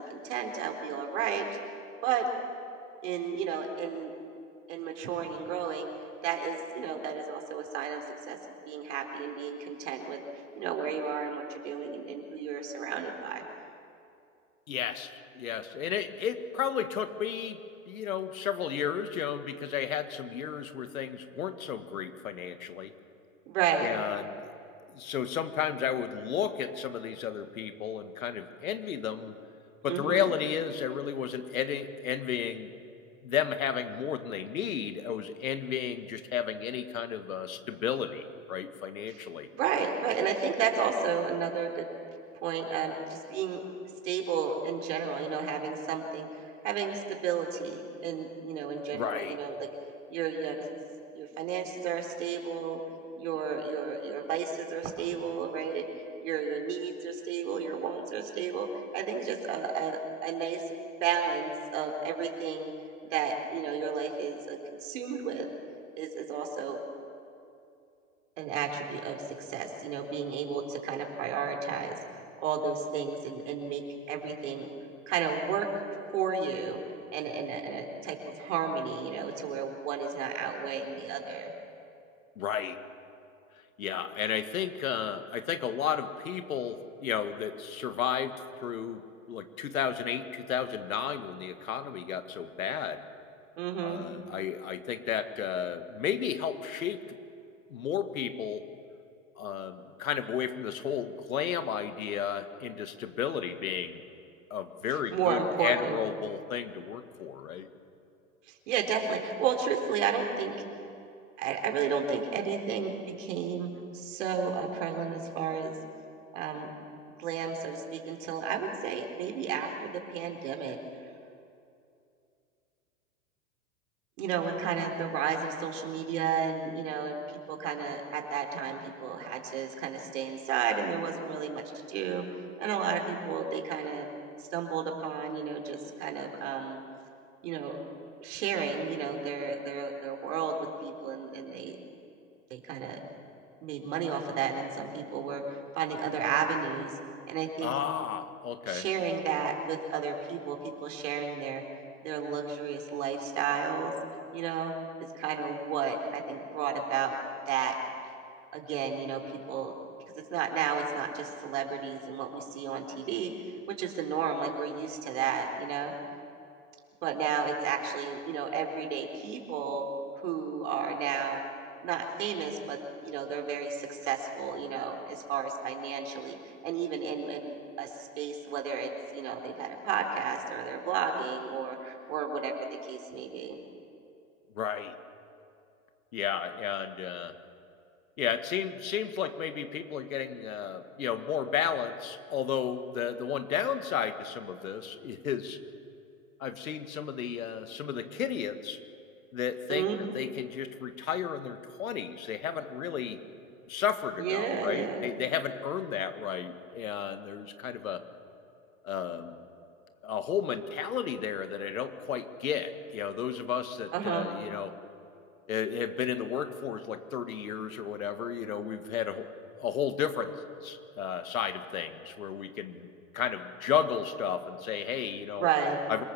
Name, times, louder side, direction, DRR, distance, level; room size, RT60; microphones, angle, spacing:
voice 1, 0.0-1.5 2.0-2.3 3.0-4.1 4.7-5.9 6.2-8.0 8.3-8.4 8.7-10.2 10.6-13.4 23.5-23.9 29.8-30.3 39.1-39.2 39.5-41.9 42.4-43.6 44.0-46.3 46.6-49.7 50.1-50.7 51.1-52.8 53.2-55.9 56.2-60.6 61.0-62.7 63.1-65.5 66.0-66.8 68.4-72.0 72.4-73.8 74.1-74.7 75.1-75.7 76.1-76.8 77.1-81.5 93.6-94.0 105.1-106.0 108.5-110.6 111.4-115.8 116.3-116.7 117.2-120.8 124.2-127.2 127.5-131.6 131.9-132.2 132.6-134.1 134.5-136.8 137.4-137.8 138.2-141.8 142.5-143.0 143.6-146.9 147.3-147.7 148.7-151.6 152.0-153.9 154.3-154.7 155.1-157.2 157.5-157.8 158.5-159.2 159.5-159.7 160.3-163.3 163.7-165.9 167.0-169.8 170.2-171.4 171.8-176.4 176.6-183.6 199.7-200.0 204.2-205.1 213.9-214.3 225.4-225.8, right 7 dB, 60° right, 3 dB, 4.2 m, -32 dB
voice 2, 14.7-17.6 17.9-22.9 23.8-24.4 24.9-29.4 29.8-32.7 33.2-39.5 48.9-49.4 82.4-82.8 83.8-89.0 89.3-93.0 93.8-97.2 97.7-98.6 99.4-104.0 104.5-107.7 147.6-148.9 184.6-184.9 186.1-187.3 188.2-195.6 196.4-198.8 199.3-199.9 200.1-203.2 203.7-208.0 208.8-209.3 210.0-214.7 215.5-220.3 220.6-222.9 223.1-225.5 225.9-226.0, left 9 dB, 75° left, 9 dB, 1.9 m, -33 dB
27.5 x 19.0 x 7.4 m, 2.5 s
hypercardioid pair, 120°, 41 cm